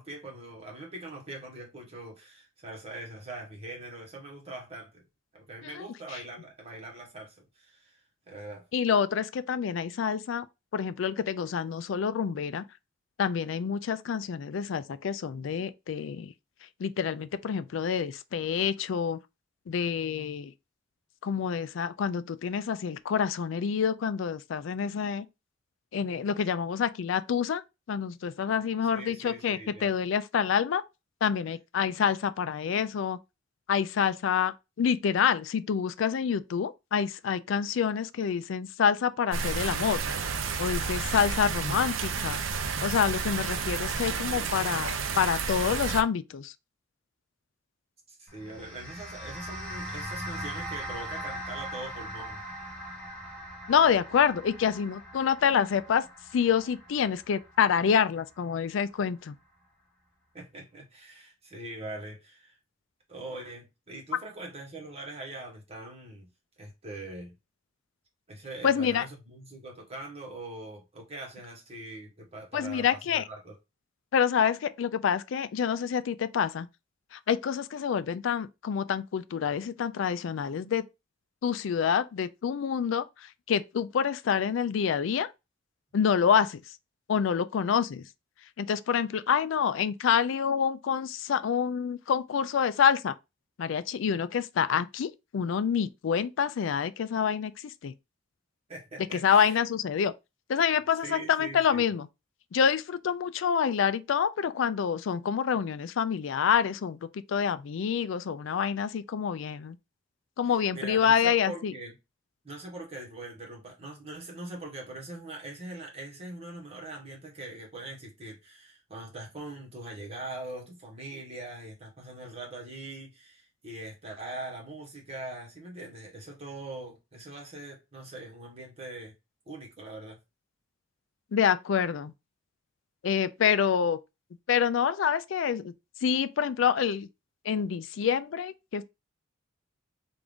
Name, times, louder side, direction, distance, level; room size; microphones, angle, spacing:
voice 1, 0.0-5.1 5.3-8.0 8.3-8.7 28.9-29.9 48.1-52.4 60.3-62.5 63.1-66.3 66.6-67.3 68.3-73.6 98.7-99.6 101.0-101.8 110.4-111.9 112.4-129.1 129.5-130.2, right 2 dB, 30° right, 1.4 m, -42 dB
voice 2, 8.7-10.5 10.7-12.6 13.2-16.3 16.8-19.2 19.7-20.5 21.2-25.3 25.9-27.6 27.9-30.8 31.2-33.2 33.7-40.0 40.6-42.4 42.8-46.5 53.7-56.1 56.3-59.4 68.6-69.1 72.5-73.2 74.1-76.7 77.1-80.8 81.4-83.1 83.5-85.3 85.9-86.6 87.1-88.0 88.6-93.1 93.6-97.9 99.1-100.1 100.5-102.1 102.5-109.8 110.4-111.7 131.3-132.1 133.0-134.0 134.5-135.7 136.0-137.1 137.5-138.8, left 7 dB, 70° left, 0.4 m, -27 dB
sound 1, 39.3-46.0, right 5 dB, 85° right, 0.5 m, -31 dB
sound 2, 48.3-58.8, equal, 10° left, 1.4 m, -41 dB
3.5 x 2.5 x 3.5 m
head